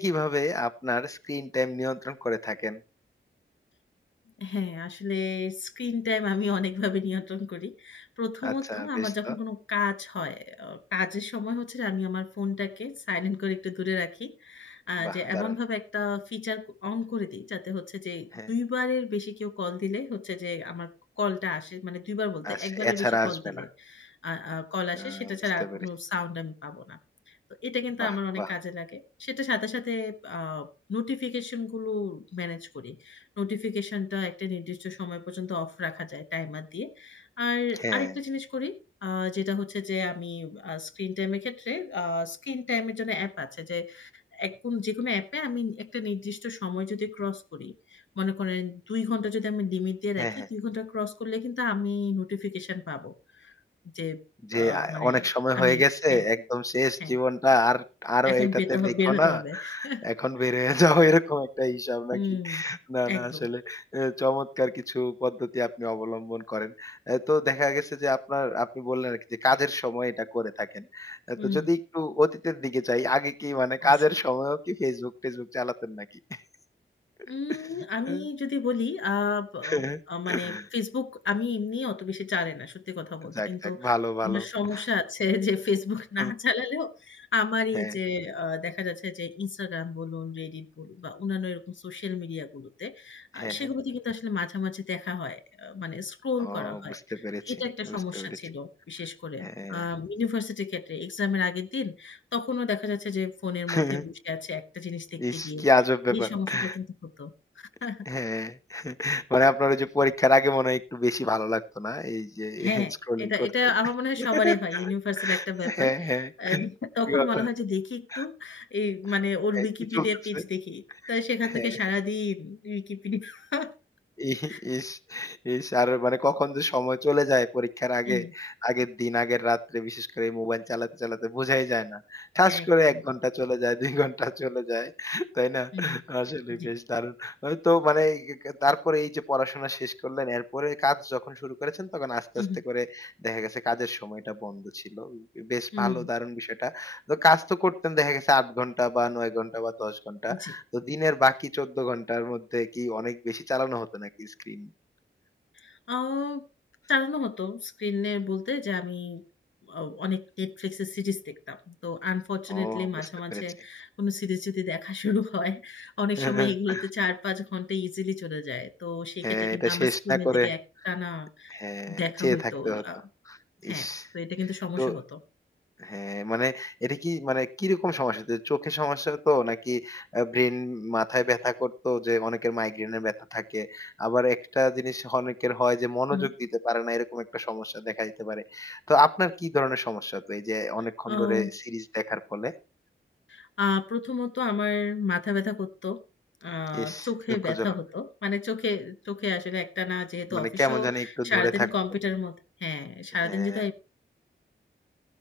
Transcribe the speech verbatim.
কিভাবে আপনার screen time নিয়ন্ত্রণ করে থাকেন? হ্যাঁ, আসলে স্ক্রিন টাইম আমি অনেকভাবে নিয়ন্ত্রণ করি। প্রথমত আচ্ছা, বেশ আমার তো। যখন কোনো কাজ হয়, আ কাজের সময় হচ্ছে যে আমি আমার ফোনটাকে সাইলেন্ট করে একটু দূরে রাখি। আ বাহ! যে দারুণ। এমনভাবে একটা ফিচার অন করে দিই যাতে হচ্ছে যে হ্যাঁ, দুই বারের বেশি কেউ কল দিলে হচ্ছে যে আমার কলটা আসে। মানে দুই বার বলতে এক আচ্ছা বারের বেশি এছাড়া কল আসবে না। দিলে আ আ কল আসে হুম, সেটা ছাড়া বুঝতে আর কোনো পেরেছি। সাউন্ড আমি পাবো না। তো এটা কিন্তু বাহ! আমার অনেক বাহ! কাজে লাগে। সেটার সাথে, সাথে আ নোটিফিকেশন গুলো ম্যানেজ করি। নোটিফিকেশনটা একটা নির্দিষ্ট সময় পর্যন্ত অফ রাখা যায় টাইমার দিয়ে। আর হ্যাঁ, আরেকটা জিনিস করি আ যেটা হচ্ছে যে আমি আ স্ক্রিন টাইম এর ক্ষেত্রে আ স্ক্রিন টাইম এর জন্য অ্যাপ আছে যে এখন যেকোনো অ্যাপে আমি একটা নির্দিষ্ট সময় যদি ক্রস করি, মনে করেন দুই ঘন্টা যদি আমি লিমিট দিয়ে হ্যাঁ, রাখি, হ্যাঁ। দুই ঘন্টা ক্রস করলে কিন্তু আমি নোটিফিকেশন পাবো। যে যে আ আ মানে অনেক সময় আমি হয়ে গেছে, হ্যাঁ, একদম শেষ হ্যাঁ, জীবনটা আর আরো এখন এটাতে বের হ বের দেখো হতে না। হবে। এখন বের হয়ে যাও এরকম একটা হিসাব নাকি? হুম, না, না একদম। আসলে এ চমৎকার কিছু পদ্ধতি আপনি অবলম্বন করেন। এ তো দেখা গেছে যে আপনার আপনি বললেন আরকি যে কাজের সময় এটা করে থাকেন। এ তো হুম, যদি একটু অতীতের দিকে যাই, আগে কি মানে কাজের অবশ্যই। সময়ও কি Facebook-টেসবুক চালাতেন নাকি? উম আমি যদি বলি আ ব আ মানে Facebook আমি এমনি অত বেশি চালাই না সত্যি কথা বলতে। যাক, কিন্তু যাক ভালো, ভালো। আমার সমস্যা আছে যে Facebook না হুম, চালালেও আমার এই হ্যাঁ, যে আ দেখা যাচ্ছে যে Instagram বলুন, Reddit বলুন বা অন্যান্য এরকম সোশ্যাল মিডিয়া গুলোতে আ হ্যাঁ, হ্যাঁ। সেগুলোতে কিন্তু আসলে মাঝামাঝি দেখা হয়। আ মানে স্ক্রল ও করা হয়। বুঝতে পেরেছি, এটা একটা বুঝতে সমস্যা পেরেছি। ছিল বিশেষ করে। আ হ্যাঁ, ইউনিভার্সিটির ক্ষেত্রে এক্সামের আগের দিন তখনও দেখা যাচ্ছে যে ফোনের মধ্যে বসে আছে একটা জিনিস দেখতে ইস! গিয়ে। কি আজব এই ব্যাপার। সমস্যাটা কিন্তু হতো। হ্যাঁ, মানে আপনার ওই যে পরীক্ষার আগে মনে হয় একটু বেশি ভালো লাগতো না? এই যে হ্যাঁ, স্ক্রলিং এটা এটা করতে। আমার মনে হয় সবারই হয়। ইউনিভার্সাল একটা ব্যাপার। হ্যাঁ, হ্যাঁ। অ্যান সত্যি তখন কথা। মনে হয় যে দেখি একটু এই মানে ওর হ্যাঁ, কি Wikipedia পেজ চলতেছে? দেখি। তাই সেখান থেকে হ্যাঁ। সারাদিন Wikipedia ই ইস! ইস! আর মানে কখন যে সময় চলে যায় পরীক্ষার আগে, হুম, আগের দিন, আগের রাত্রে বিশেষ করে এই মোবাইল চালাতে, চালাতে বোঝাই যায় না। ঠাস করে এক একদম। ঘন্টা চলে যায়, দুই ঘন্টা চলে যায়। তাই না? হুম, আসলেই জি। বেশ দারুণ। হয়তো মানে এই ক তারপরে এই যে পড়াশোনা শেষ করলেন, এরপরে কাজ যখন শুরু করেছেন তখন আস্তে, হু, হু, আস্তে করে দেখা গেছে কাজের সময়টা বন্ধ ছিল। বেশ হুম, ভালো দারুণ বিষয়টা। তো কাজ তো করতেন দেখা গেছে আট ঘন্টা বা নয় ঘন্টা বা দশ ঘন্টা। জি। তো দিনের বাকি চৌদ্দ ঘন্টার মধ্যে কি অনেক বেশি চালানো হতো নাকি স্ক্রিন? আ চালানো হতো স্ক্রিনে বলতে যে আমি অ অনেক Netflix এর সিরিজ দেখতাম। তো ও আনফরচুনেটলি মাঝে, বুঝতে মাঝে পেরেছি। কোন সিরিজ যদি দেখা শুরু হয়, অনেক সময় এগুলোতে চার পাঁচ ঘন্টা ইজিলি চলে যায়। তো সেক্ষেত্রে হ্যাঁ, কিন্তু এটা আমার শেষ না স্ক্রিনের করে দিকে একটানা হ্যাঁ, দেখা চেয়ে হইতো। থাকতে আ হতো। ইস! হ্যাঁ, তো এটা কিন্তু তো সমস্যা হতো। হ্যাঁ, মানে এটা কি মানে কিরকম সমস্যা হতো? চোখে সমস্যা হতো নাকি আ ব্রেইন মাথায় ব্যথা করতো যে অনেকের মাইগ্রেনের ব্যথা থাকে। আবার একটা জিনিস অনেকের হয় যে হুম। মনোযোগ দিতে পারে না এরকম একটা সমস্যা দেখা দিতে পারে। তো আপনার কি ধরনের সমস্যা হতো এই যে অনেকক্ষণ আ ধরে সিরিজ দেখার ফলে? আ প্রথমত আমার মাথা ব্যাথা করত। আ ইস! চোখে ব্যথা দুঃখজনক। হতো। মানে চোখে, চোখে আসলে একটানা যেহেতু মানে কেমন অফিসেও জানি একটু ধরে সারাদিন থাকতো। কম্পিউটারের মধ্যে হ্যাঁ, সারাদিন যেহেতু হ্যাঁ,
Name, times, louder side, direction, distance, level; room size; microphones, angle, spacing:
voice 1, 0.0-2.8 8.4-9.4 15.0-15.5 18.3-18.5 22.4-23.6 25.0-25.8 28.0-28.5 37.8-38.1 50.2-50.5 54.5-76.4 77.5-77.7 78.1-78.3 79.6-80.0 80.3-80.6 83.3-84.5 84.7-84.8 86.2-86.3 87.7-87.9 93.3-93.7 96.4-97.5 97.9-98.3 99.4-99.9 103.7-104.0 105.2-106.8 108.1-113.3 114.3-114.8 115.2-116.6 117.1-117.5 118.1-118.2 119.5-119.7 119.9-120.1 120.3-120.4 121.0-121.1 121.4-121.8 124.2-154.7 162.5-163.4 166.2-166.9 169.2-170.5 171.5-172.8 173.3-173.4 173.6-174.1 174.8-175.0 175.8-192.5 196.7-197.1 197.5-197.7 200.3-201.7 203.2-203.7, left 2 dB, 15° left, 1.0 m, -27 dB
voice 2, 4.4-20.9 21.2-27.0 27.6-53.5 53.9-54.2 54.5-55.2 55.5-55.8 56.1-56.2 57.0-57.1 58.2-59.6 59.8-60.0 62.1-62.6 63.1-63.5 71.4-71.7 73.8-73.9 77.3-83.9 84.2-97.0 97.4-105.6 106.1-108.1 112.6-123.7 124.5-124.6 128.1-128.3 132.5-132.7 135.7-136.0 136.5-136.7 142.4-142.6 145.7-146.1 150.3-150.5 155.6-156.4 156.9-159.2 159.7-171.6 171.9-173.0 173.7-173.9 174.1-175.2 186.1-186.3 191.1-191.5 193.3-196.0 196.4-200.9 201.2-203.7, left 5 dB, 70° left, 1.0 m, -31 dB
14.5 x 12.0 x 3.1 m
cardioid pair, 50°, 20 cm